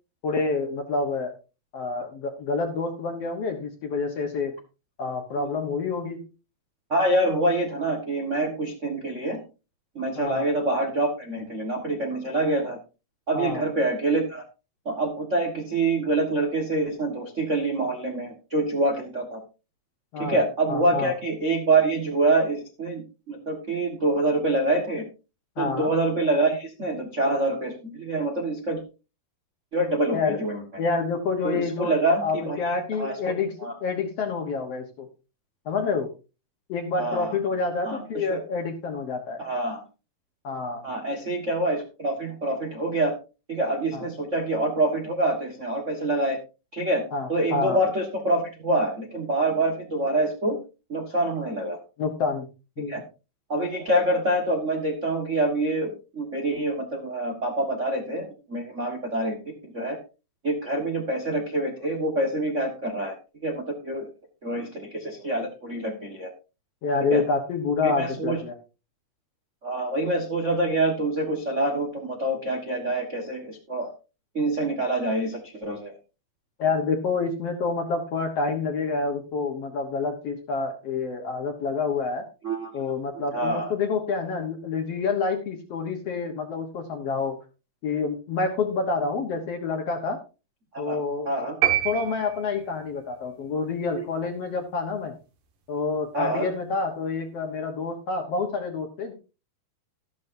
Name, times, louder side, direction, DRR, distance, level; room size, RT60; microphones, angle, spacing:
voice 1, 0.2-1.3 1.7-4.5 5.0-6.2 10.2-10.5 13.3-13.6 20.1-20.4 20.7-21.1 25.6-25.9 30.1-30.4 30.8-33.5 33.8-35.1 35.6-36.1 36.7-39.4 40.4-40.8 43.9-44.1 47.1-47.8 52.0-52.5 52.8-52.9 66.8-68.6 76.6-82.2 82.7-87.4 87.8-90.2 90.8-91.3 91.8-95.1 95.7-99.1, left 4 dB, 65° left, 5 dB, 1.6 m, -28 dB
voice 2, 6.9-9.4 9.9-12.8 13.3-14.4 14.8-19.4 20.2-25.0 25.6-28.8 29.7-30.6 31.4-33.1 33.6-33.7 37.0-37.4 37.8-38.4 39.4-39.8 40.8-43.1 43.5-46.4 46.7-47.0 47.3-50.6 50.9-51.8 52.9-53.0 53.5-60.0 60.4-63.2 63.4-64.1 64.4-66.3 67.1-67.2 67.8-68.4 69.6-73.9 74.3-75.9 82.4-82.7 83.3-83.7 90.7-91.0 91.2-91.5 93.9-94.0 96.1-96.5, right 2 dB, 90° right, 2 dB, 0.6 m, -26 dB
sound 1, 91.6-92.9, right 13 dB, 65° right, 3.1 m, -25 dB
12.5 x 12.5 x 2.7 m, 0.31 s
omnidirectional pair, 4.3 m